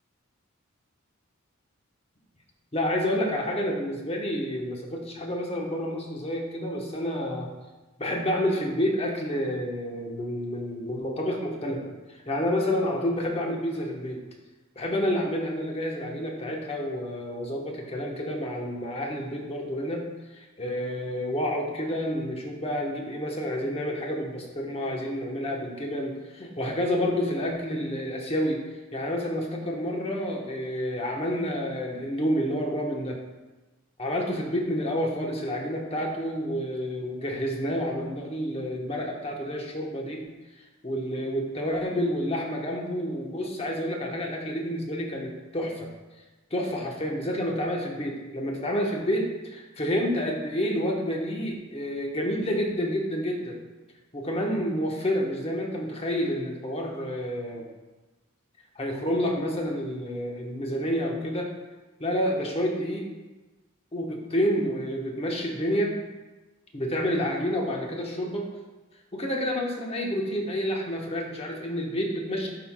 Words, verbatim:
لا، عايز اقول لك على حاجه. انا بالنسبه لي ما سافرتش حاجه مثلا بره مصر زي كده، بس انا بحب اعمل في البيت اكل من من من مطابخ مختلفه. يعني انا مثلا على طول بحب اعمل بيتزا في البيت. بحب انا اللي اعملها، ان انا اجهز العجينه بتاعتها و- واظبط الكلام كده مع مع اهل البيت برضو هنا. آه، واقعد كده نشوف بقى نجيب ايه. مثلا عايزين نعمل حاجه بالبسطرمه، عايزين نعملها بالجبن، وهكذا برضو في الاكل ال- الاسيوي. يعني مثلا افتكر مره آه، عملنا الاندومي اللي هو الرامن ده. عملته في البيت من الاول خالص، العجينه بتاعته و- وجهزناه وعملنا له المرقه بتاعته اللي هي الشوربه دي، وال- والتوابل واللحمه جنبه. وبص، عايز اقول لك على حاجه، الاكله دي بالنسبه لي كانت تحفه. تحفه حرفيا، بالذات لما تتعمل في البيت. لما تتعمل في البيت فهمت قد ايه الوجبه دي آه، جميله جدا جدا جدا. وكمان موفره، مش زي ما انت متخيل ان الحوار آه، هيخرم لك مثلا ال- الميزانيه او كده. لا لا، ده شويه دقيق وبيضتين وبتمشي الدنيا. بتعمل العجينه وبعد كده الشوربه، وكده كده بقى مثلا اي بروتين، اي لحمه، فراخ، مش عارف ايه من البيت، بتمشي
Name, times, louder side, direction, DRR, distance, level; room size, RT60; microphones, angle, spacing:
voice 1, 2.7-7.5 8.0-14.2 14.8-20.1 20.3-28.6 28.9-33.2 34.0-40.2 40.8-45.9 46.5-53.6 54.1-57.7 58.8-61.5 62.0-63.1 63.9-66.0 66.7-68.5 69.1-72.5, equal, 30° left, 0 dB, 1.0 m, -29 dB
10.5 x 5.6 x 2.2 m, 1.2 s
head